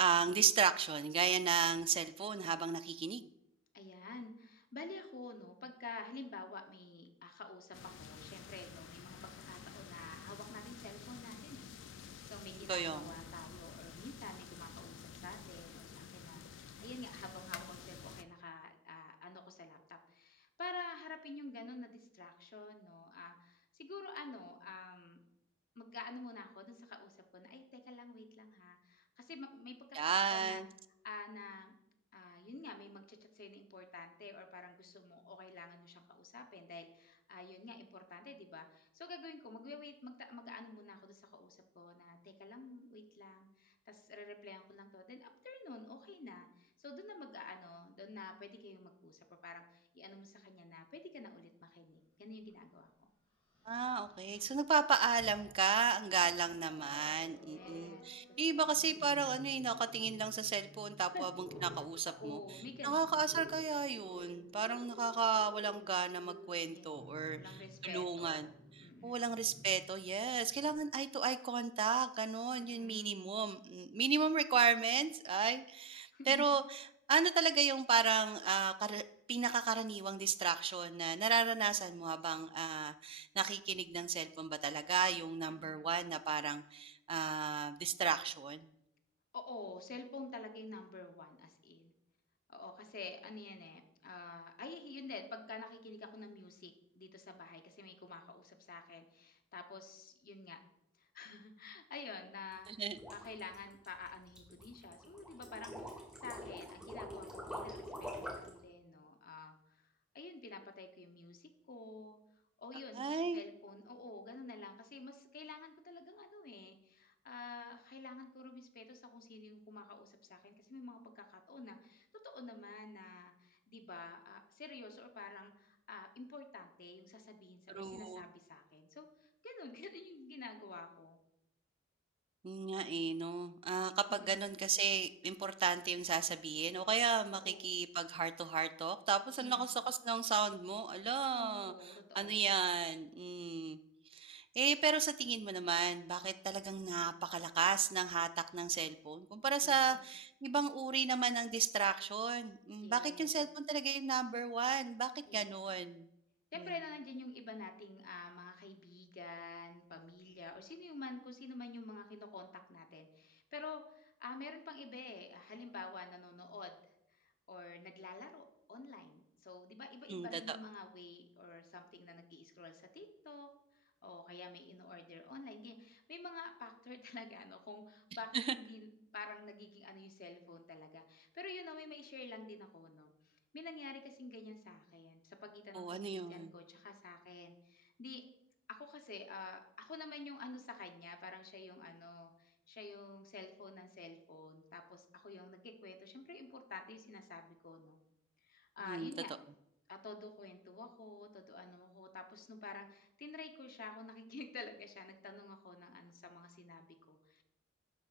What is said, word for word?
ang distraction gaya ng cellphone habang nakikinig. Ayan. Bale ako 'no, pagka halimbawa may, ah, kausap ako siyempre 'no, may mga pagkakataon na hawak natin cellphone natin, eh. So, may Kaya nga. ginagawa tayo or minsan may kumakausap sa'tin or sa'kin na ayan nga, habang hawak ko ang cellphone kaya naka ah, ano ko sa laptop. Para harapin yung gano'n na distraction 'no, ah, siguro ano, um, mag-aano muna ako dun sa kausap ko na, "Ay teka lang, wait lang ha." Kasi ma may pagkakataon na, Yan, ah, na Ah, yun nga may magcha-chat sa'yo na importante or parang gusto mo o kailangan mo siyang kausapin dahil, ah, yun nga importante 'di ba? So gagawin ko magwe-wait magta mag-aano muna ako dun sa kausap ko na, "Teka lang, wait lang." Ta's re-replyan ko lang 'to then after nun okey na. So dun na mag-aano, dun na puwede kayong mag-usap or parang i-ano mo sa kanya na puwede ka na ulit makinig, gano'n yung ginagawa ko. ah, okey. So, nagpapaalam ka, ang galang naman, mm. Yes, Yung iba totoo. kasi parang ano, eh, nakatingin lang sa cellphone tapo habang kinakausap mo. Oo, may gano'n. Nakakaasar kaya yun? Parang nakakawalang gana magkuwento or Walang respeto, tulungan. O mm. walang respeto, yes. Kailangan eye to eye contact, gano'n, yun Mm. minimum. Hmm, minimum requirements, ay. Pero ano talaga yung parang, ah, kara pinakakaraniwang distraction na nararanasan mo habang, ah, nakikinig ng cellphone ba talaga yung number one na parang, ah, distraction? Oo, cellphone talaga yung number one as in. Oo, kasi ano 'yan, eh, ah, ay yun din pagka nakikinig ako ng music dito sa bahay kasi may kumakausap sa'kin. Tapos yun nga, ayun na, ah, kailangan paaanuhin ko din siya. So 'di ba parang sa'kin ang ginagawa ko bilang respeto lang din 'no, ah, ayun pinapatay ko yung music ko o yun sa Ay, cellphone, oo gano'n na lang. Kasi mas kailangan ko talagang ano, eh, ah, kailangan ko rumespeto sa kung sino yung kumakausap sa'kin kasi may mga pagkakataon na totoo naman na 'di ba, ah, seryoso or parang, ah, importante yung sasabihin sa or true. sinasabi sa'kin. So gano'n, gano'n yung ginagawa ko. Yun nga, eh, 'no? Ah, kapag Mm, gano'n kasi importante yung sasabihin o kaya oo. makikipag heart to heart talk tapos ang Hmm, lakas-lakas ng sound mo, hala, oo, ano totoo. 'yan? Hmm. Eh, pero sa tingin mo naman, bakit talagang napakalakas ng hatak ng cellphone kumpara sa Yes, ibang uri naman ng distraction? Hmm, bakit yung yes. cellphone talaga yung number one? Bakit Yes. gano'n? Siyempre Hmm. na nandiyan yung iba nating, ah, mga kaibigan, pamilya, o sino yung man kung sino man yung mga kino-contact natin. Pero, ah, meron pang iba, eh, halimbawa nanonood or naglalaro online. So, 'di ba Hmm, iba-iba rin totoo. yung mga way or something na nag scroll sa TikTok o kaya may ino-order online, ganyan. May mga factor talaga ano kung bakit hindi parang nagiging ano yung cellphone talaga. Pero yun 'no, may mai-share lang din ako 'no. May nangyari kasing ganyan sa'kin sa pagitan ng Oh, ano kaibigan 'yun? ko tsaka sa'kin. 'Di ako kasi, ah, ako naman yung ano sa kanya, parang siya yung ano, siya yung cellphone ng cellphone, tapos ako yung nagkukuwento. Siyempre importante yung sinasabi ko 'no. Ah, Hmm, yun nga, totoo. ah, todo kuwento ako, todo ano ako, tapos nung parang tinry ko siya, kung nakikinig talaga siya, nagtanong ako ng ano sa mga sinabi ko.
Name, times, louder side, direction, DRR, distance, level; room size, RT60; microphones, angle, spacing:
voice 1, 0.0-3.3 12.7-13.1 29.9-30.7 53.7-61.3 61.6-62.4 62.8-67.4 67.8-68.5 69.0-76.8 77.1-79.0 79.3-88.7 102.8-103.0 113.0-113.4 127.7-128.2 132.4-143.8 144.1-156.1 170.1-170.6 178.3-178.5 185.7-186.5 198.9-199.1, right 6 dB, 30° right, 14 dB, 0.3 m, -34 dB
voice 2, 3.7-25.2 25.8-30.6 31.0-31.8 32.1-53.1 56.2-56.3 57.3-58.7 61.1-61.3 61.7-63.2 66.7-68.5 68.8-69.3 72.6-73.4 76.1-76.5 85.6-85.9 89.3-91.9 92.5-100.6 101.0-109.9 110.1-112.2 112.6-129.1 129.4-131.2 134.1-134.4 137.4-137.8 139.4-139.7 141.3-142.6 149.6-150.0 152.8-153.3 155.3-155.9 156.5-166.8 167.2-173.5 173.8-183.1 183.5-188.2 188.7-198.0 198.5-199.3 199.9-207.4, left 3 dB, 50° left, 7 dB, 0.8 m, -50 dB
sound 1, 7.7-18.2, left 7 dB, 70° left, 0.4 m, -51 dB
Growling, 52.5-52.6 53.6-54.6 55.0-55.7 56.2-70.7, equal, 30° left, 2.4 m, -55 dB
sound 2, 102.5-108.6, equal, 5° right, 2.1 m, -46 dB
11.5 x 7.9 x 2.4 m, 0.80 s
head